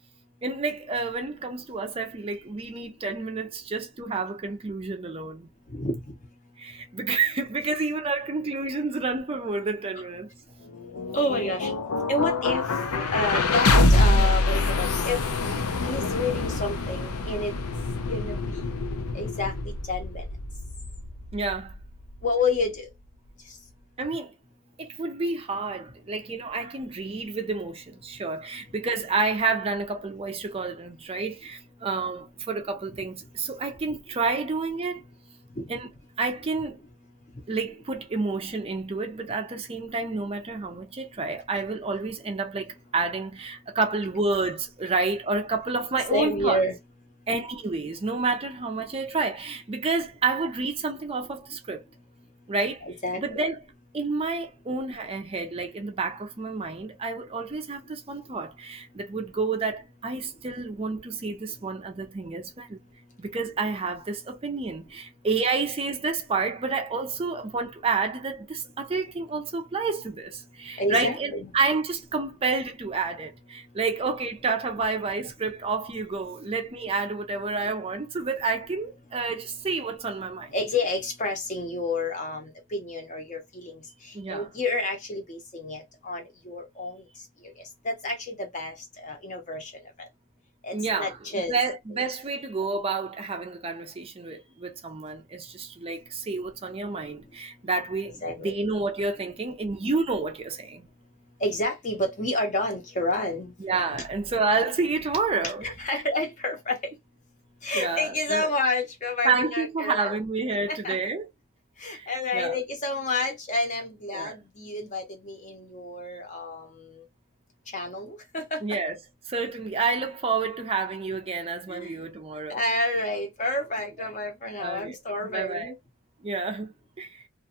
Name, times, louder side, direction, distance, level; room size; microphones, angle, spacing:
voice 1, 0.4-5.5 6.6-10.3 14.1-14.3 21.3-21.7 24.0-24.3 24.8-35.0 35.7-35.9 36.2-36.8 37.5-46.6 47.3-51.8 52.5-52.8 53.2-53.6 53.9-62.8 63.2-80.5 84.1-84.5 90.7-100.9 103.6-105.7 105.9-106.0 107.7-108.5 109.2-111.3 111.9-112.6 114.1-114.4 118.6-118.9 119.3-122.6 124.6-125.0 125.3-125.7 126.2-126.7 127.0-127.2, right 4 dB, 25° right, 0.5 m, -29 dB
voice 2, 5.7-6.0 10.8-12.8 13.1-15.2 15.8-17.5 18.1-18.7 19.1-19.5 19.9-20.2 22.2-22.9 23.5-23.6 33.9-34.0 35.5-35.7 46.1-46.8 52.8-53.4 70.8-71.5 80.5-87.0 87.4-87.5 87.8-89.8 90.6-91.6 91.9-92.0 98.2-98.5 101.4-103.5 105.6-106.8 107.6-110.1 110.7-111.0 111.8-117.0 117.7-118.6 121.7-122.0 122.5-125.7, left 2 dB, 35° left, 0.7 m, -29 dB
sound 1, 10.7-22.7, left 2 dB, 85° left, 0.5 m, -25 dB
2.5 x 2.2 x 2.8 m
head